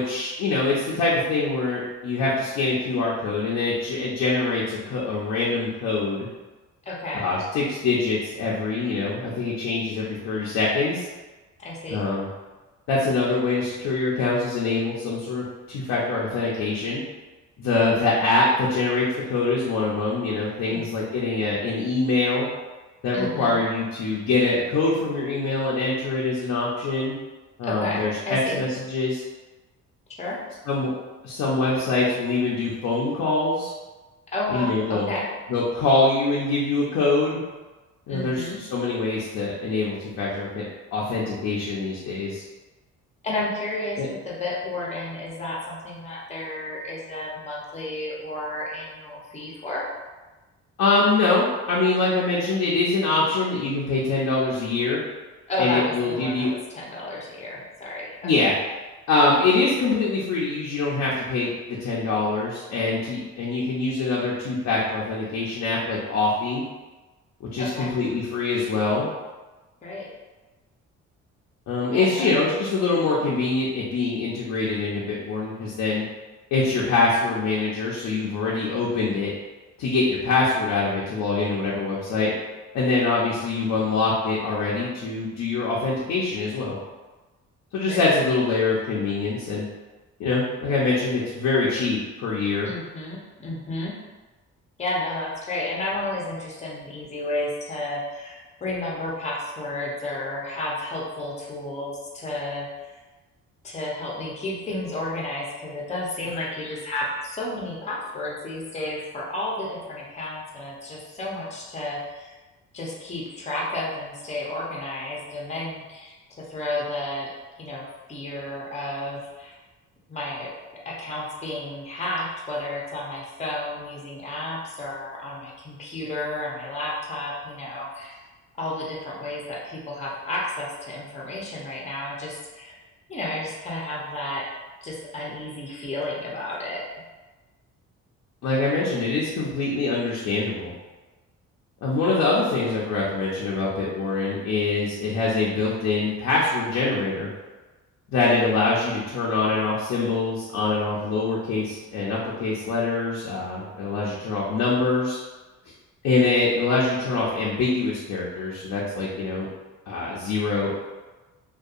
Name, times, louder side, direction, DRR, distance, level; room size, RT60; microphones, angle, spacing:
voice 1, 0.0-6.3 7.1-11.1 11.9-12.3 12.9-17.0 17.6-22.5 23.0-27.1 27.6-29.2 30.7-30.9 31.2-33.7 34.5-35.1 35.5-37.4 38.1-40.6 40.9-42.4 44.0-44.1 50.8-55.0 55.6-56.5 58.2-58.5 59.1-66.6 67.4-69.1 71.7-76.0 76.5-79.3 79.8-82.3 82.7-86.8 87.7-89.6 90.2-92.7 138.4-140.7 141.8-147.3 148.1-155.2 156.0-159.5 159.9-160.7, left 3 dB, 70° left, -5 dB, 0.6 m, -24 dB
voice 2, 6.9-7.3 11.6-12.0 20.7-20.8 23.1-23.6 27.6-28.6 30.2-30.4 34.3-35.3 38.1-38.6 43.2-49.9 55.5-58.5 67.6-67.9 69.8-70.1 71.9-72.5 87.9-88.1 92.6-93.9 94.8-98.3 98.6-103.0 103.6-112.3 112.7-117.3 117.6-119.5 120.1-128.2 128.6-132.7 133.1-134.5 134.8-136.8, left 2 dB, 25° left, -4 dB, 0.6 m, -32 dB
2.7 x 2.2 x 2.4 m, 1.2 s
cardioid pair, 90°, 30 cm